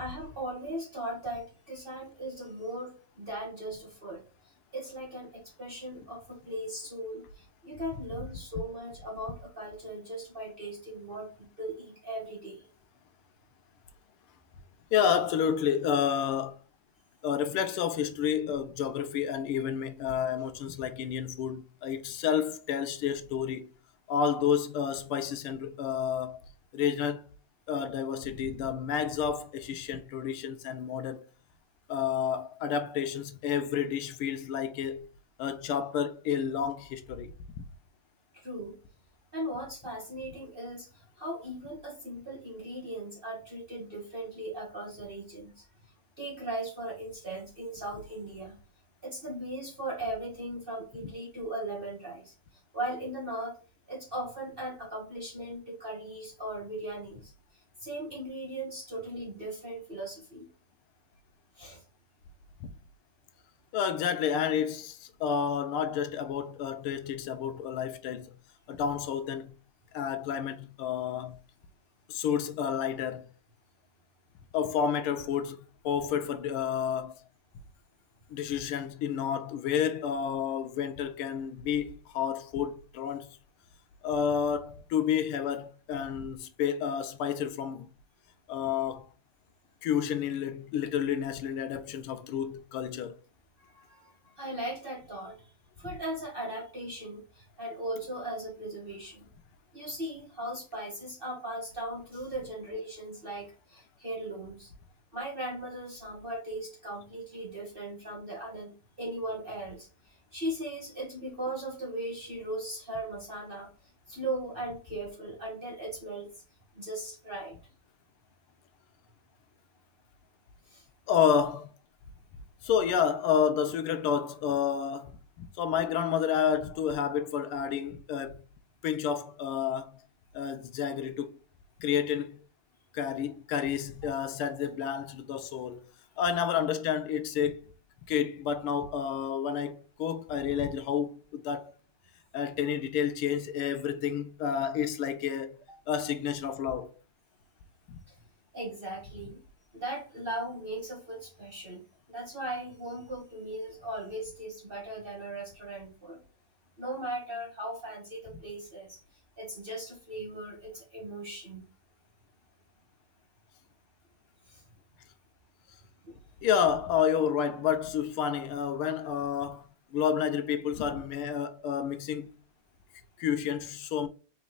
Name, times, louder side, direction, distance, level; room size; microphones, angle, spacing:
voice 1, 0.0-4.2 4.7-12.7 38.3-38.7 39.3-45.6 46.2-48.6 49.0-52.3 52.7-53.6 53.9-57.3 57.8-60.5 61.6-61.8 93.6-95.5 95.8-99.3 99.7-104.7 105.1-113.7 114.1-116.3 116.7-117.5 120.7-120.8 148.5-149.4 149.7-151.8 152.1-156.2 156.8-159.0 159.4-161.6 164.5-164.6 166.0-166.1, right 1 dB, 30° right, 1.3 m, -38 dB
voice 2, 14.9-16.6 17.2-23.7 24.1-26.4 26.7-27.2 27.7-31.2 31.9-35.1 35.4-37.3 62.6-62.7 63.7-68.4 68.7-69.6 69.9-71.4 72.1-73.2 74.5-77.1 78.3-83.4 84.0-87.9 88.5-89.1 89.8-93.2 121.1-121.7 122.6-125.2 125.6-128.4 128.8-130.0 130.3-131.4 131.8-132.4 132.9-135.8 136.2-137.6 138.1-141.7 142.3-145.6 145.9-146.9 147.9-148.0 166.4-169.7 169.9-172.3 173.2-174.1, left 8 dB, 90° left, 1.6 m, -30 dB
4.2 x 4.1 x 2.3 m
omnidirectional pair, 2.4 m